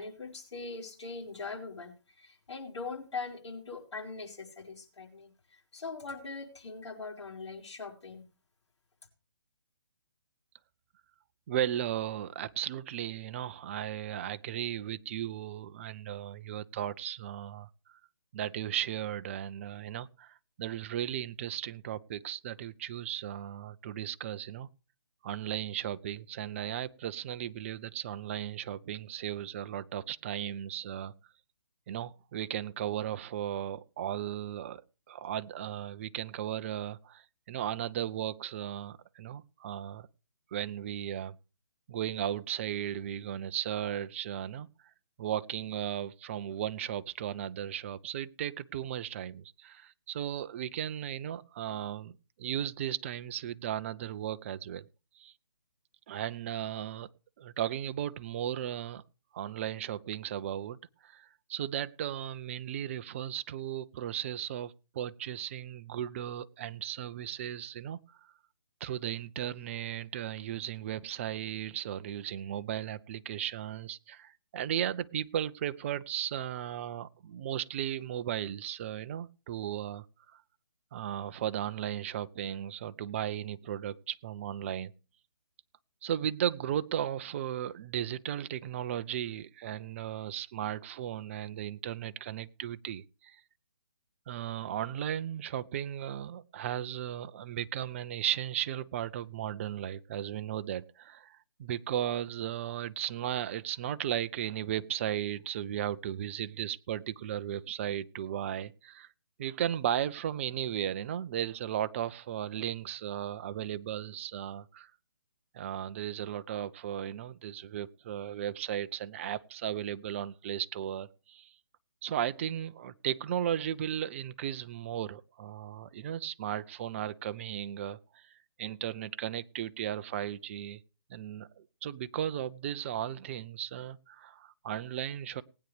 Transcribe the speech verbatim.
benefits stay, stay enjoyable and don't turn into unnecessary spending. So, what do you think about online shopping? Well, uh, absolutely. You know, I agree with you and uh, your thoughts uh, that you shared, and uh, you know, that is really interesting topics that you choose uh, to discuss. You know, online shoppings, and I, I personally believe that online shopping saves a lot of times. Uh, you know, we can cover of uh, all. Uh, oth- uh, we can cover. Uh, you know, another works. Uh, you know, uh, when we uh, going outside we gonna search uh, no walking uh, from one shops to another shop, so it take too much times. So we can uh, you know um, use these times with the another work as well. And uh, talking about more uh, online shoppings about, so that uh, mainly refers to process of purchasing good uh, and services, you know, through the internet, uh, using websites or using mobile applications. And yeah, the people prefers uh, mostly mobiles, uh, you know, to uh, uh, for the online shoppings or to buy any products from online. So with the growth of uh, digital technology and uh, smartphone and the internet connectivity, uh, online shopping uh, has uh, become an essential part of modern life, as we know that, because uh, it's not it's not like any website, so we have to visit this particular website to buy. You can buy from anywhere. You know, there is a lot of uh, links uh, available. Uh, uh, there is a lot of uh, you know these web uh, websites and apps available on Play Store. So I think uh, technology will increase more. Uh, you know, smartphone are coming, uh, internet connectivity are five G, and so because of this all things, uh, online shop.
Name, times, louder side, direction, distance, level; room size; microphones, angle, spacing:
voice 1, 0.0-5.3 5.7-8.2, left 4 dB, 70° left, 4.8 m, -41 dB
voice 2, 11.5-17.7 18.3-24.7 25.2-31.1 31.9-34.8 35.1-40.1 40.5-41.4 41.9-44.7 45.2-54.8 55.2-55.3 56.1-57.1 57.4-59.0 59.3-60.8 61.0-68.0 68.8-80.0 80.3-80.4 80.9-84.9 86.0-93.4 94.3-109.1 109.4-114.9 115.5-121.5 122.0-130.8 131.1-135.4, right 10 dB, 25° right, 0.5 m, -36 dB
19.0 x 9.2 x 3.3 m
hypercardioid pair, 155°, 15 cm